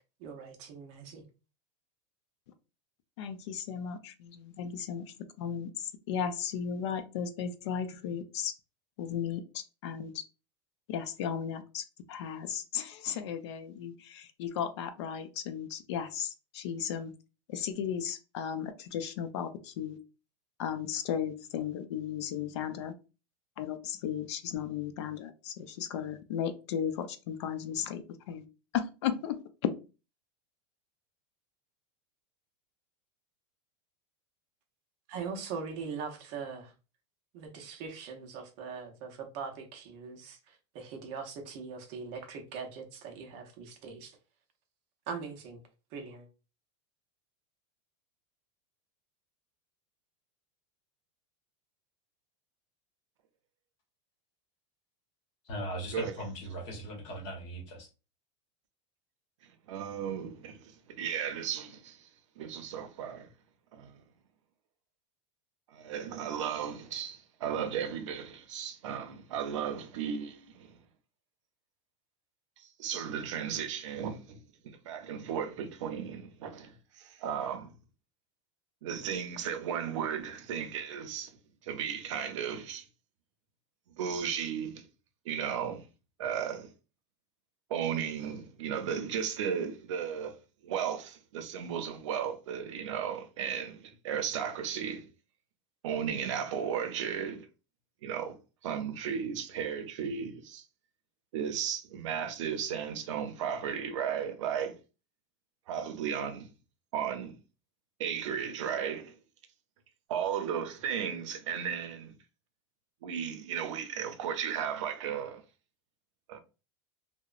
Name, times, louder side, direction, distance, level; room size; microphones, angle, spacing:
voice 1, 0.2-1.2 35.1-36.7 37.3-44.2 45.1-45.6 45.9-46.3, right 5 dB, 40° right, 0.6 m, -41 dB
voice 2, 3.2-5.7 6.1-8.5 9.0-9.4 9.8-10.1 10.9-17.1 17.5-20.0 20.6-22.9 23.6-28.4 28.7-29.4, left 8 dB, 65° left, 0.5 m, -35 dB
voice 3, 55.4-57.9, equal, 35° left, 0.9 m, -39 dB
voice 4, 59.7-62.0 62.4-63.3 63.7-64.0 65.7-70.8 72.6-74.4 74.8-77.7 78.8-81.3 81.6-82.9 84.0-84.9 85.3-85.9 86.2-86.7 87.7-90.3 90.6-95.1 95.8-97.5 98.0-98.4 98.6-100.6 101.3-104.8 105.7-106.5 106.9-107.4 108.0-109.2 110.1-112.1 113.0-115.4 116.3-116.4, right 8 dB, 85° right, 0.6 m, -35 dB
2.9 x 2.0 x 2.3 m
supercardioid pair, 170°, 15 cm